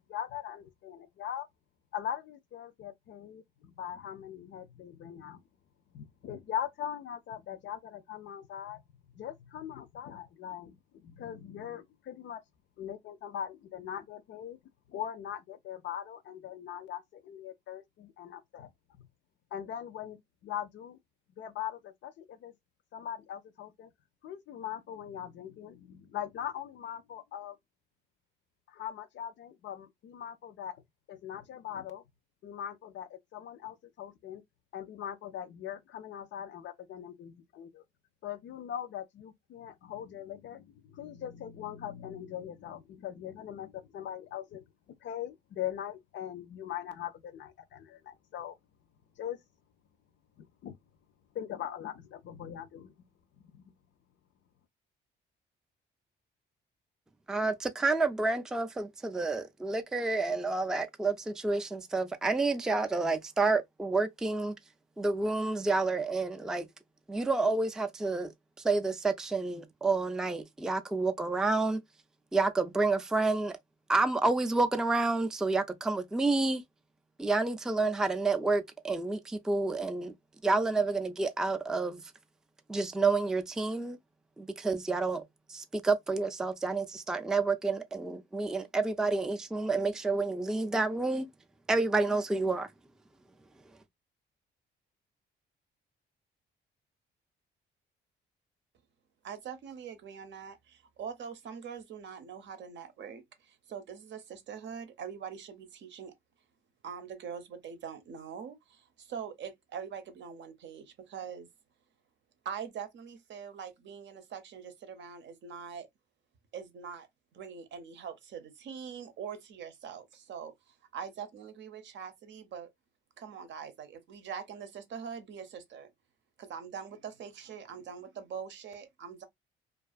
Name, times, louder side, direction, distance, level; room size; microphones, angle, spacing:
voice 1, 0.1-1.5 1.9-5.4 5.9-8.8 9.1-12.4 12.8-14.6 14.9-19.1 19.5-20.2 20.4-21.0 21.4-22.5 22.9-23.9 24.2-27.6 28.7-30.8 31.1-32.0 32.4-34.4 34.7-37.8 38.2-44.6 45.0-48.6 49.2-49.4 50.6-50.7 51.3-52.9 53.5-53.6, left 10 dB, 70° left, 0.4 m, -41 dB
voice 2, 57.3-64.6 65.0-66.7 67.1-68.3 68.6-71.8 72.3-73.6 73.9-76.6 77.2-80.1 80.4-82.0 82.7-84.0 84.4-85.2 85.5-91.3 91.7-92.7, right 3 dB, 5° right, 0.3 m, -29 dB
voice 3, 99.2-106.1 106.8-111.5 112.4-115.9 116.5-117.1 117.3-122.7 123.2-125.9 126.4-129.2, right 7 dB, 65° right, 0.7 m, -43 dB
2.5 x 2.3 x 2.3 m
cardioid pair, 90°, 20 cm